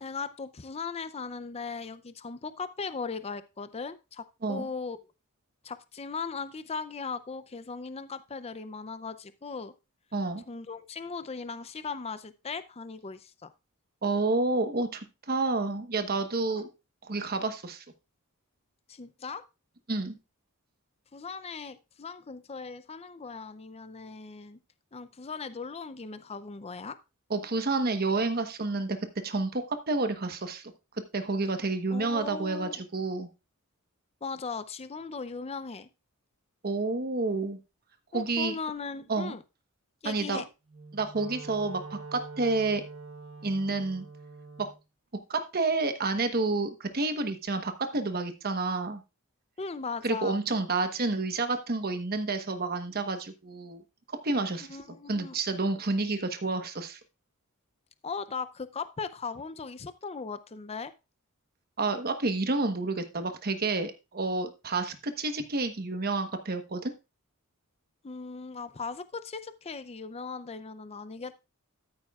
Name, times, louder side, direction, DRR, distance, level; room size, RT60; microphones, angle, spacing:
voice 1, 0.0-5.0 5.6-9.7 10.5-13.5 16.5-16.6 18.9-19.4 21.1-24.6 24.9-27.0 31.9-32.8 34.2-35.9 38.1-39.4 40.0-40.4 49.6-50.4 54.7-55.4 58.0-60.9 68.0-71.5, left 4 dB, 25° left, 12 dB, 0.5 m, -38 dB
voice 2, 10.1-10.4 14.0-16.7 17.1-17.8 19.9-20.1 27.3-29.0 29.2-30.7 31.1-33.3 36.6-37.6 38.1-38.6 39.1-39.3 40.0-40.4 40.9-42.8 43.4-44.0 44.6-44.7 45.3-49.0 50.0-53.8 54.1-54.8 55.1-57.0 61.8-66.9, right 3 dB, 45° right, 8 dB, 1.1 m, -29 dB
Wind instrument woodwind instrument, 40.7-44.8, right 4 dB, 70° right, 1.1 m, -45 dB
13.5 x 8.6 x 2.4 m, 0.28 s
head